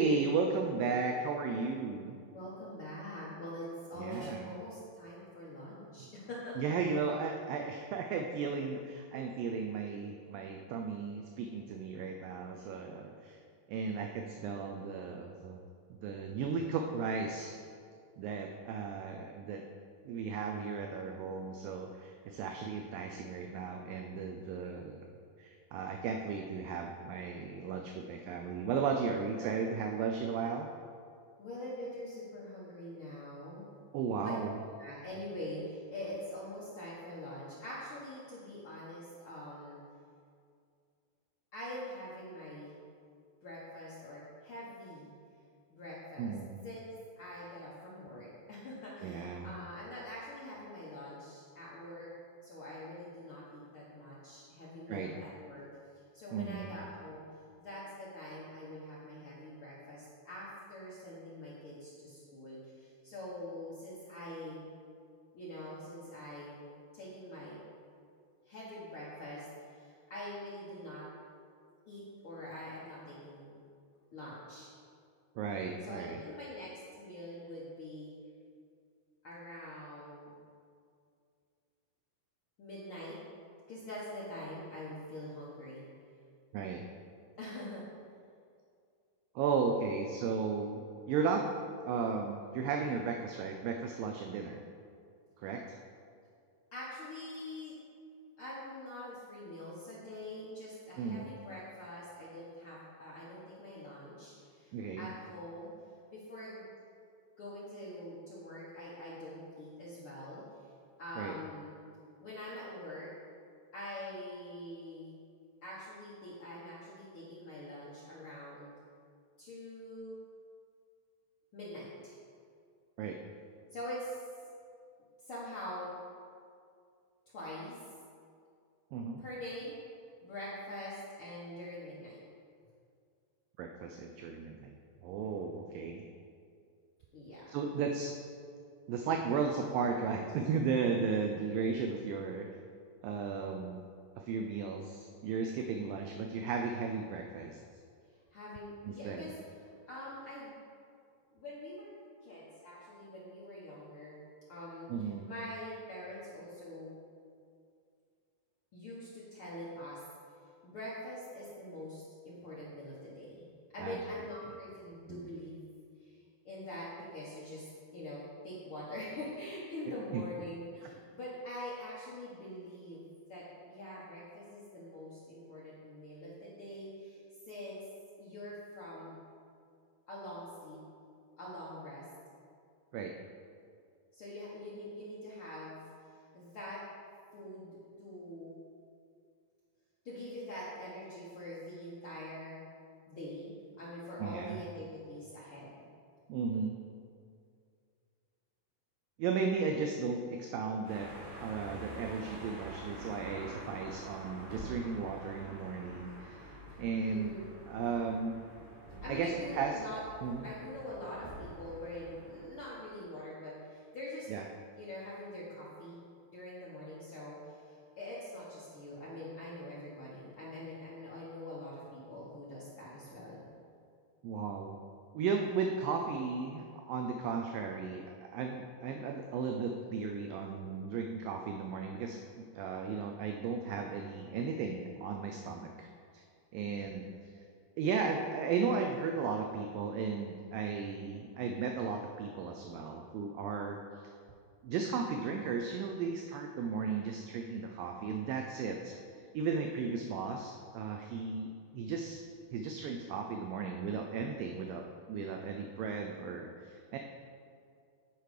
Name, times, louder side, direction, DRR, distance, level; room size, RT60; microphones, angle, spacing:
voice 1, 0.0-2.2 3.9-4.5 6.0-6.1 6.6-13.4 13.7-15.6 15.9-17.6 18.2-19.6 20.1-25.1 25.4-30.7 33.9-34.6 46.2-46.6 49.0-49.5 54.9-55.1 56.3-56.7 75.4-76.2 86.5-86.8 89.4-91.5 91.8-94.6 95.4-95.6 101.0-101.3 104.7-105.1 111.2-111.3 123.0-123.2 128.9-129.2 133.6-134.8 135.0-136.0 137.5-138.1 138.9-142.5 143.0-143.8 144.2-147.6 148.9-149.3 154.9-155.3 163.8-164.0 165.1-165.3 170.1-170.2 182.9-183.1 194.2-194.6 196.3-196.8 199.2-201.1 201.4-207.4 207.7-208.4 209.1-209.8 210.2-210.5 214.3-214.4 224.2-224.8 225.1-228.0 228.3-235.9 236.1-236.2 236.5-237.3 237.8-244.0 244.6-249.0 249.3-252.2 252.5-254.8 255.1-257.0, right 5 dB, 80° right, 3 dB, 2.1 m, -35 dB
voice 2, 2.3-6.6 31.4-33.7 34.2-34.4 34.8-39.8 41.5-42.8 43.4-45.1 45.7-46.3 46.6-52.1 52.4-55.7 55.9-57.2 57.6-64.7 65.3-66.7 66.9-67.6 68.4-71.1 71.9-73.5 74.1-74.7 75.8-78.1 79.2-80.3 82.6-83.2 83.7-85.8 87.4-87.8 96.7-97.7 98.4-105.7 106.1-106.7 107.4-110.4 111.0-111.8 112.2-113.1 113.7-115.1 115.6-118.7 119.4-120.1 121.5-122.1 123.7-124.2 125.2-125.9 127.3-127.8 129.2-129.7 130.2-132.2 137.1-137.4 148.3-149.3 149.6-150.6 151.3-152.0 152.2-154.1 154.5-156.9 158.7-160.0 160.6-163.5 163.7-165.6 166.0-177.2 177.5-177.8 178.2-179.2 180.1-180.8 181.4-182.0 184.1-186.8 187.3-188.5 190.0-192.6 193.1-195.9 206.7-206.8 207.0-207.4 209.0-210.0 210.4-214.3 214.7-216.0 216.3-223.4, left 1 dB, 80° left, -8 dB, 1.1 m, -44 dB
sound 1, 200.8-212.4, right 1 dB, 65° right, 3.3 m, -47 dB
10.0 x 5.2 x 4.8 m, 2.3 s
omnidirectional pair, 4.4 m